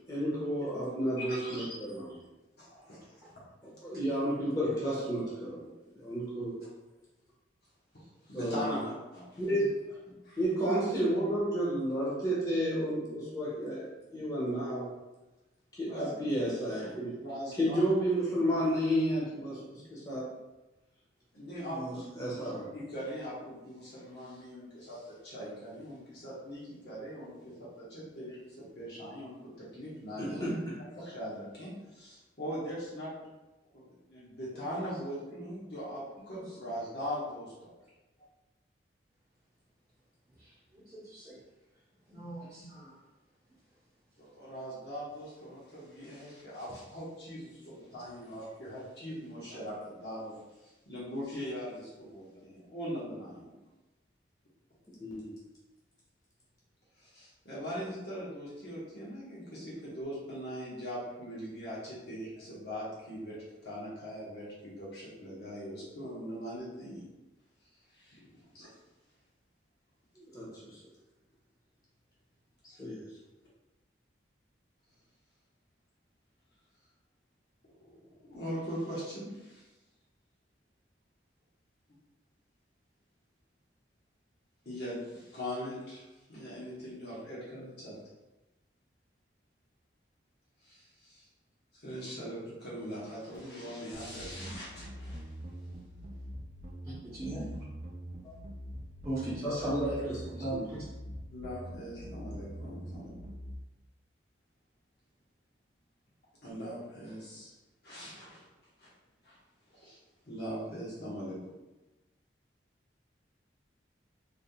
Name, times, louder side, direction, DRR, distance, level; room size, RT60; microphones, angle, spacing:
voice 1, 0.1-2.1 3.8-5.7 6.0-6.6 8.3-8.7 9.4-10.0 10.4-13.8 14.1-14.9 15.8-17.2 17.5-19.6 19.9-20.3 21.5-22.7 30.2-30.8 55.0-55.3 70.2-70.8 72.6-73.1 99.4-100.2 100.5-100.6, equal, 20° left, -6 dB, 1.1 m, -31 dB
voice 2, 1.3-1.7 2.6-3.1 8.3-9.4 10.2-10.4 15.8-16.5 17.2-17.9 21.3-22.0 22.4-30.5 30.9-33.1 33.7-37.7 44.2-50.3 50.6-53.5 57.0-67.0 67.9-68.3 68.5-68.7 77.9-78.0 78.2-79.6 84.6-88.0 90.6-91.2 91.8-95.3 101.3-103.1 106.4-107.5 107.8-108.4 108.8-108.9 109.2-109.4 109.7-110.0 110.2-111.4, equal, 60° left, -8 dB, 1.2 m, -41 dB
voice 3, 40.3-41.4 42.1-42.9 97.1-97.4 99.0-100.0 100.3-100.8, right 2 dB, 15° right, -11 dB, 0.9 m, -39 dB
sound 1, 93.9-103.5, equal, 35° right, 0.3 m, -44 dB
4.1 x 3.5 x 2.3 m, 1.0 s
head